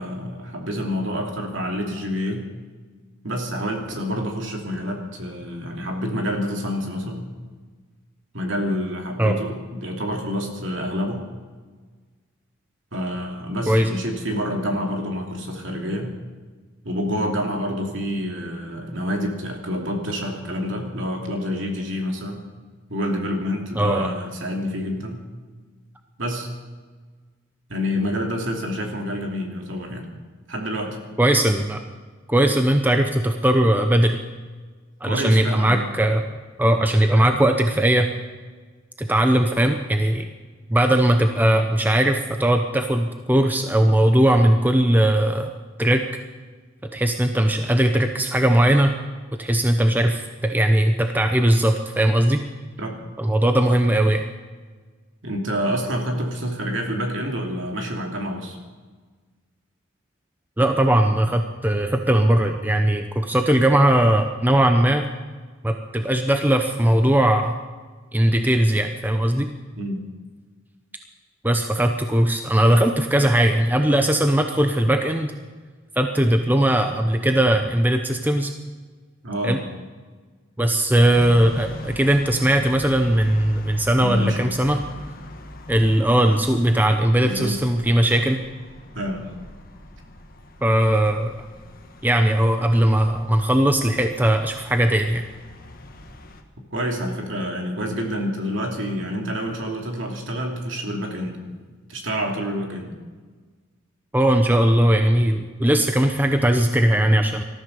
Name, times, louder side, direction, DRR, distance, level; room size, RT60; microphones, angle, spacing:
voice 1, 0.0-2.5 3.2-7.3 8.3-11.3 12.9-16.2 16.8-22.4 22.9-25.2 26.2-26.5 27.7-30.0 30.5-31.0 35.0-35.9 52.8-53.0 55.2-58.6 69.8-70.0 79.2-79.6 83.9-84.5 87.2-87.6 88.9-89.5 96.7-101.4 101.9-102.9, equal, 65° right, 2 dB, 2.8 m, -28 dB
voice 2, 23.8-24.1 31.2-31.8 32.3-34.2 35.0-36.2 36.6-38.1 39.0-40.3 40.7-45.5 45.8-46.0 46.8-49.0 49.4-52.4 53.2-54.2 60.6-65.0 65.6-67.6 68.1-69.5 71.4-75.3 76.0-78.5 79.4-79.6 80.6-84.8 85.7-88.4 90.6-91.4 92.0-95.2 104.1-107.4, right 1 dB, 10° right, 5 dB, 0.8 m, -19 dB
sound 1, 81.1-96.4, left 1 dB, 45° left, 1.4 m, -41 dB
19.5 x 13.5 x 5.4 m, 1.4 s
head